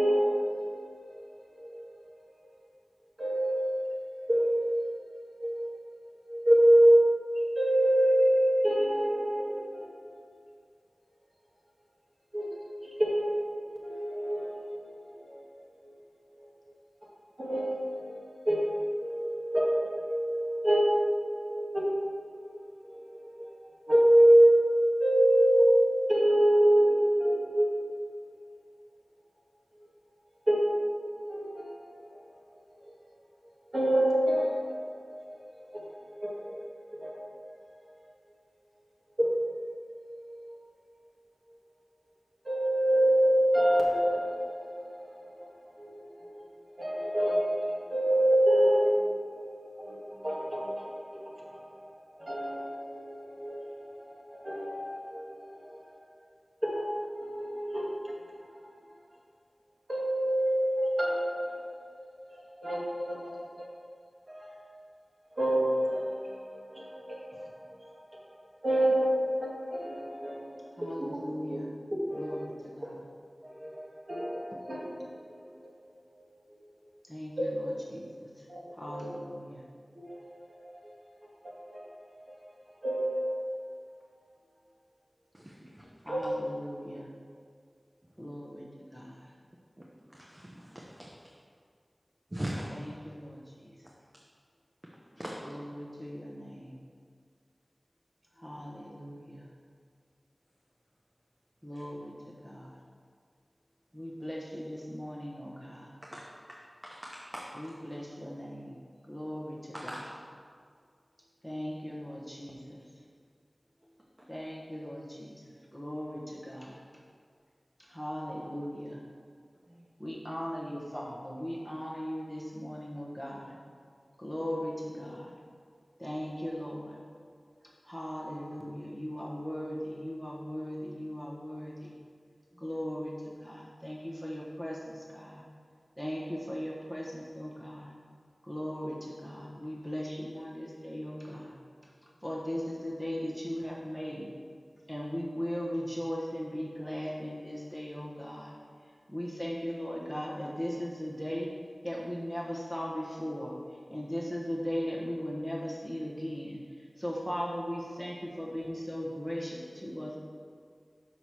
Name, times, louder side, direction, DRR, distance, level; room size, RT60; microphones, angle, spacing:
voice 1, 0.0-2.5 3.2-5.8 6.1-10.3 12.3-15.9 16.3-16.7 17.0-17.1 17.4-28.1 29.7-29.9 30.4-32.9 33.7-37.6 39.2-40.6 41.5-41.6 42.4-56.0 56.6-58.9 59.9-63.7 64.3-64.7 65.3-68.2 68.6-71.6 72.1-72.5 73.4-75.7 76.1-76.2 76.5-76.9 77.4-77.5 78.5-79.1 79.9-83.8 86.1-86.4, right 1 dB, 45° right, -5 dB, 1.8 m, -28 dB
voice 2, 70.8-71.7 72.1-72.4 72.8-72.9 77.1-77.5 77.9-78.3 78.8-79.6 86.0-87.1 88.2-88.6 88.9-89.2 92.7-93.4 95.4-96.8 98.4-99.5 101.6-102.1 102.4-102.7 103.9-105.9 107.6-108.8 109.1-109.8 111.4-112.8 114.3-115.3 115.7-116.8 117.9-119.0 120.0-123.5 124.2-125.3 126.0-126.9 127.8-131.9 132.6-133.1 133.4-135.4 136.0-137.9 138.5-141.6 142.2-144.3 144.9-148.5 149.1-151.5 151.8-153.5 153.9-156.6 157.0-160.2, equal, 5° right, -4 dB, 1.2 m, -38 dB
voice 3, 85.3-85.8 89.8-91.1 92.3-92.9 95.1-95.3 101.7-101.8 106.1-106.2 106.8-107.4 109.7-110.0 114.2-114.3 119.7-119.9 132.5-132.7, right 1 dB, 30° right, -3 dB, 0.9 m, -41 dB
5.9 x 5.1 x 6.1 m, 2.1 s
wide cardioid pair, 60°, 0 cm